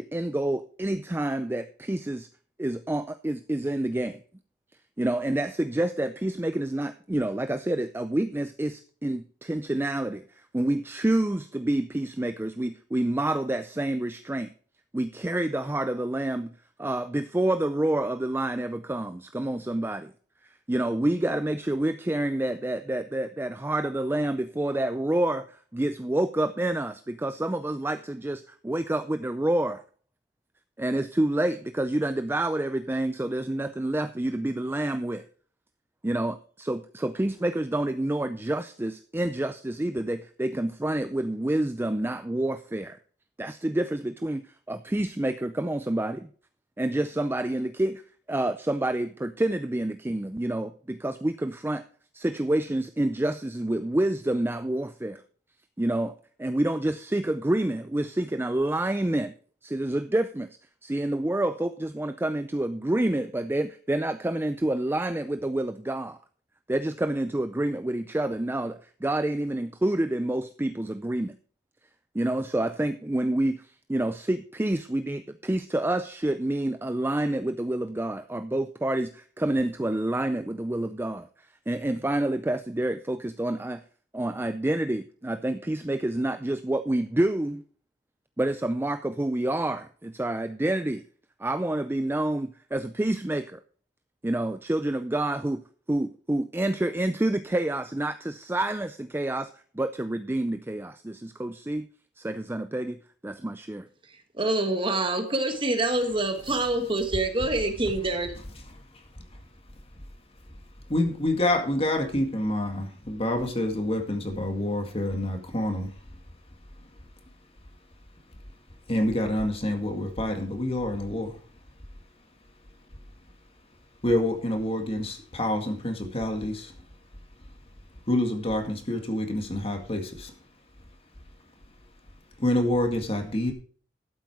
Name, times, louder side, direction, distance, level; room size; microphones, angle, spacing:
voice 1, 0.0-2.3 2.6-4.2 5.0-14.5 14.9-16.5 16.8-20.1 20.4-29.8 30.8-35.2 36.0-43.0 43.4-46.3 46.8-48.0 48.3-51.8 52.1-55.2 55.8-59.3 59.6-60.5 60.8-66.2 66.7-71.4 72.1-81.3 81.7-83.8 84.1-87.6 88.4-91.0 91.4-93.6 94.2-95.6 95.9-99.5 99.7-101.9 102.2-103.9, right 1 dB, 10° right, 0.4 m, -28 dB
voice 2, 104.0-108.3, right 2 dB, 30° right, 1.4 m, -26 dB
voice 3, 110.9-115.9 118.9-121.3 124.0-126.7 128.1-130.3 132.4-133.5, left 1 dB, 35° left, 2.0 m, -27 dB
12.5 x 8.1 x 4.8 m
head